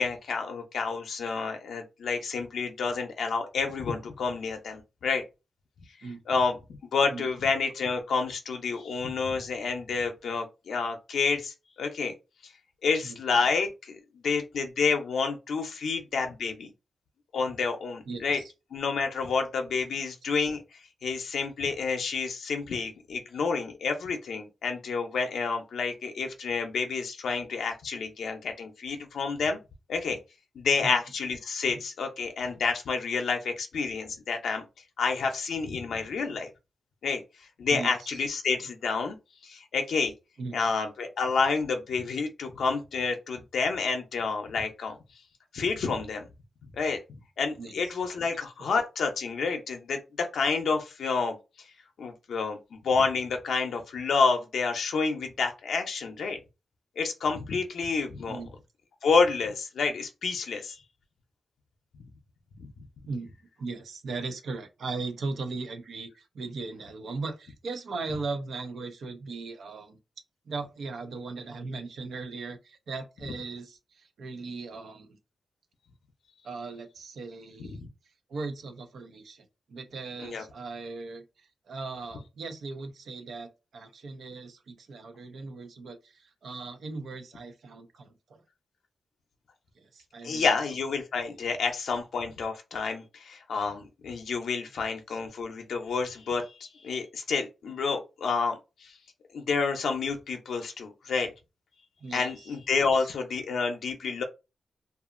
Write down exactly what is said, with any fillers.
ca- cow- cows uh, uh, like simply doesn't allow everyone to come near them, right? mm, uh, but mm, uh, when it uh, comes to the owners and the uh, uh, kids, okay, it's mm. like they they they want to feed that baby on their own, right? Yes. No matter what the baby is doing, he's simply uh, she's simply ignoring everything. And uh, when uh, like if the baby is trying to actually get, getting feed from them, okay, they Mm, actually sits, okay. And that's my real life experience that um I have seen in my real life, right? They actually yes. sits down, okay, Mm, uh, allowing the baby to come to, to them and uh, like uh, feed from them, right? And it yes. was like heart touching, right? The, the kind of you know, uh, bonding, the kind of love they are showing with that action, right? It's completely you know, Mm, wordless, right? Speechless. mm. Yes, that is correct. I totally agree with you in that one. But yes, my love language would be um the yeah, the one that I mentioned earlier. That is really um uh let's say words of affirmation Yeah. because I uh yes, they would say that action is speaks louder than words, but uh in words I found comfort. Yes, I really Yeah, you will find uh, at some point of time, um, you will find comfort with the words, but eh, still, bro, um, there are some mute peoples too, right? And yes, they yes. also de- uh, deeply love.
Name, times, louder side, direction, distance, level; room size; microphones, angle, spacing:
voice 1, 0.0-5.2 6.3-6.6 6.9-12.1 12.8-16.7 17.3-18.4 18.7-20.6 21.0-29.6 29.9-30.2 30.6-34.7 35.0-36.5 37.0-37.2 37.6-39.2 39.4-40.1 40.5-45.0 45.5-46.3 46.7-47.0 47.4-51.4 52.0-56.4 57.0-58.4 59.0-60.8 62.6-62.7 77.7-77.9 80.2-80.4 90.2-96.5 96.8-98.9 99.3-101.3 102.1-104.2, left 4 dB, 80° left, 0.5 m, -29 dB
voice 2, 18.1-18.5 30.8-31.0 37.7-38.2 40.4-40.6 47.6-48.3 48.6-48.7 58.3-58.5 63.0-63.3 63.6-70.0 70.5-75.2 76.4-77.9 78.3-88.4 89.7-90.5 95.1-95.2 102.0-102.5 103.0-103.1, right 3 dB, 75° right, 0.6 m, -38 dB
2.7 x 2.4 x 2.5 m
cardioid pair, 65°, 0 cm